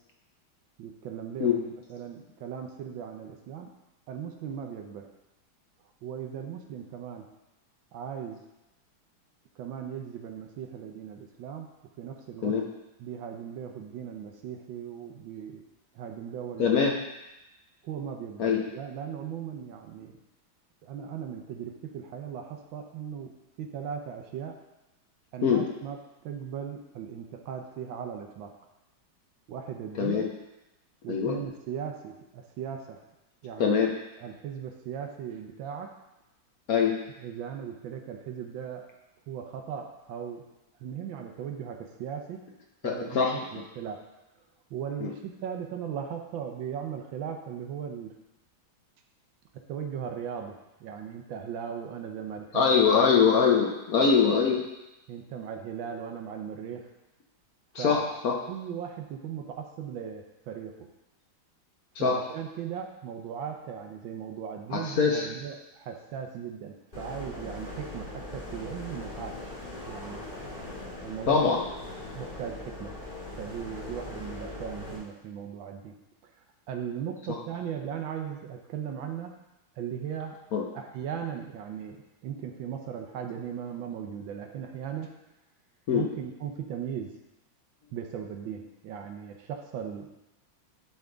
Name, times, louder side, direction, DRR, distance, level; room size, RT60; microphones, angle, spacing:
voice 1, 0.8-3.7 4.1-5.1 6.0-7.3 7.9-8.4 9.6-11.7 12.0-12.5 13.0-15.6 15.9-16.8 17.8-20.2 20.8-23.3 23.6-24.6 25.3-26.0 26.2-28.5 29.5-30.2 31.0-33.0 33.4-33.9 34.2-35.9 37.2-38.8 39.3-40.4 40.8-42.4 42.8-44.0 44.7-48.1 49.7-52.9 54.2-54.4 55.1-56.8 57.8-58.2 58.5-60.9 62.0-69.5 69.9-70.3 71.0-71.5 72.1-73.0 73.4-75.9 76.7-79.3 79.8-80.4 80.7-82.0 82.2-85.1 85.9-87.1 87.9-90.1, right 8 dB, 75° right, 4 dB, 1.4 m, -38 dB
voice 2, 16.6-16.9 18.4-18.6 25.4-25.6 30.0-30.2 31.1-31.4 33.6-33.9 36.7-36.9 42.8-43.3 45.0-45.1 52.5-54.6 57.7-58.4 62.0-62.2 64.7-65.3 71.3-71.6 80.5-80.6 85.9-86.0, left 6 dB, 60° left, 0 dB, 1.0 m, -23 dB
sound 1, 66.9-75.0, left 2 dB, 25° left, 1.8 m, -40 dB
10.5 x 3.6 x 3.8 m, 0.96 s
omnidirectional pair, 2.2 m